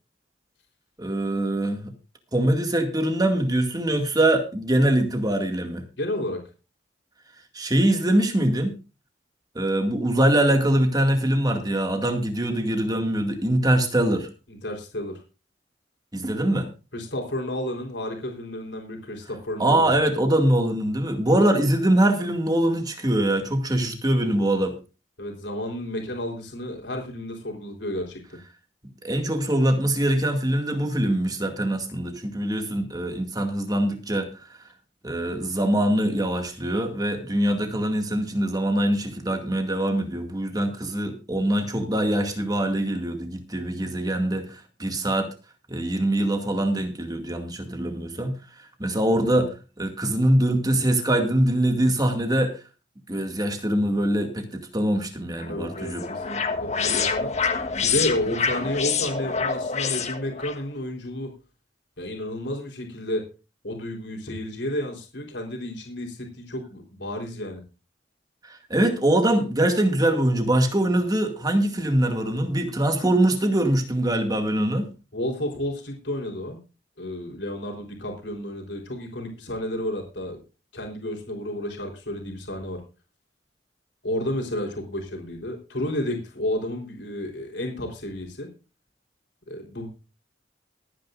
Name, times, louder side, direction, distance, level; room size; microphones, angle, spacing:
voice 1, 1.0-1.9 2.3-5.8 7.5-8.8 9.6-14.3 16.1-16.7 19.6-24.7 29.0-34.3 35.0-45.3 45.7-48.3 48.8-52.5 53.1-56.1 68.5-74.9, right 1 dB, 20° right, 2.2 m, -23 dB
voice 2, 6.0-6.4 14.5-15.2 16.9-20.0 25.2-28.2 55.4-57.3 57.7-61.3 62.0-63.2 63.6-67.6 75.1-76.6 77.0-80.4 80.7-82.8 84.0-88.5 89.5-89.9, left 1 dB, 75° left, 3.9 m, -31 dB
sound 1, 55.4-60.6, left 5 dB, 40° left, 1.5 m, -27 dB
24.0 x 9.6 x 2.5 m
head